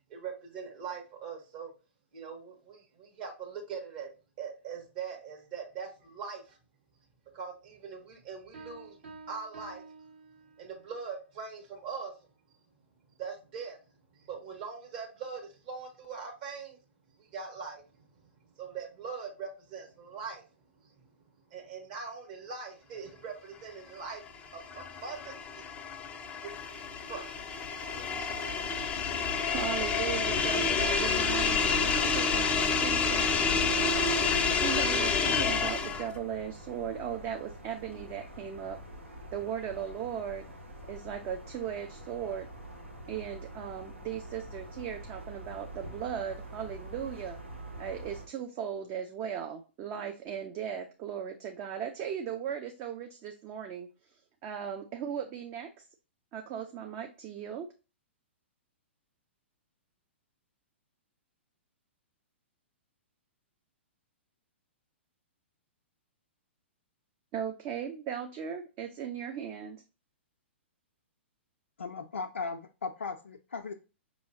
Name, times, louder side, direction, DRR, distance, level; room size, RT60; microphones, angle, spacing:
voice 1, 0.1-1.7 2.1-4.1 4.4-6.6 7.3-9.0 9.3-9.8 10.6-12.1 13.2-13.8 14.1-16.8 17.2-17.8 18.6-20.4 21.5-24.2 24.5-25.6 26.4-27.6 27.9-28.4, right 5 dB, 50° right, 1 dB, 1.4 m, -42 dB
Piano, 8.5-10.9, right 4 dB, 70° right, 1.6 m, -50 dB
sound 1, 24.3-36.2, left 5 dB, 20° left, 0.5 m, -29 dB
voice 2, 29.5-33.7 34.6-38.8 39.3-40.4 40.9-42.5 43.1-47.4 47.8-53.9 54.4-55.7 56.3-57.7 67.3-69.8, right 8 dB, 30° right, 5 dB, 0.5 m, -37 dB
sound 2, 29.9-48.3, equal, 90° right, 1.2 m, -46 dB
voice 3, 71.8-73.7, left 4 dB, 75° left, 5 dB, 0.4 m, -37 dB
5.3 x 2.8 x 2.8 m, 0.32 s
figure-of-eight pair, 115°, 7 cm